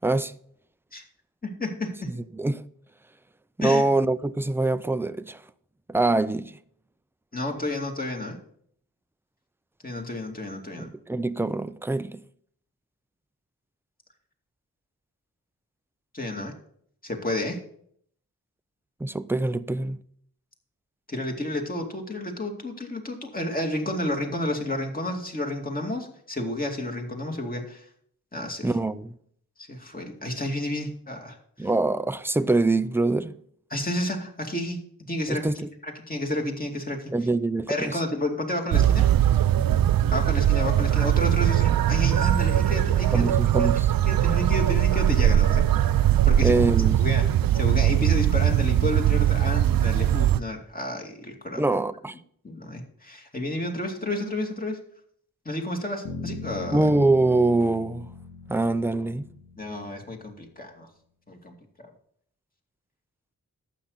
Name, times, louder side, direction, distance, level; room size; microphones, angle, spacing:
voice 1, 0.0-0.3 2.1-2.6 3.6-5.4 5.9-6.6 10.8-12.2 19.0-20.0 28.6-29.1 31.6-33.4 35.3-35.6 37.1-38.0 43.1-43.9 46.4-47.0 51.6-52.2 56.7-58.1 58.5-59.3, right 2 dB, 5° right, 0.5 m, -24 dB
voice 2, 1.4-2.1 3.6-3.8 7.3-8.4 9.8-10.9 16.1-16.5 17.0-17.6 21.1-27.9 28.3-28.7 29.6-31.4 31.6-31.7 33.7-35.5 35.8-37.1 37.7-39.4 40.1-43.3 43.6-43.7 44.1-45.6 46.3-46.6 47.0-47.3 47.5-51.6 52.4-54.8 55.4-56.9 59.6-60.9 61.3-61.5, left 1 dB, 25° left, 2.5 m, -31 dB
sound 1, 38.7-50.4, right 11 dB, 75° right, 0.5 m, -21 dB
sound 2, 56.0-60.1, left 4 dB, 85° left, 2.0 m, -40 dB
12.0 x 8.2 x 4.0 m
wide cardioid pair, 85°, 35 cm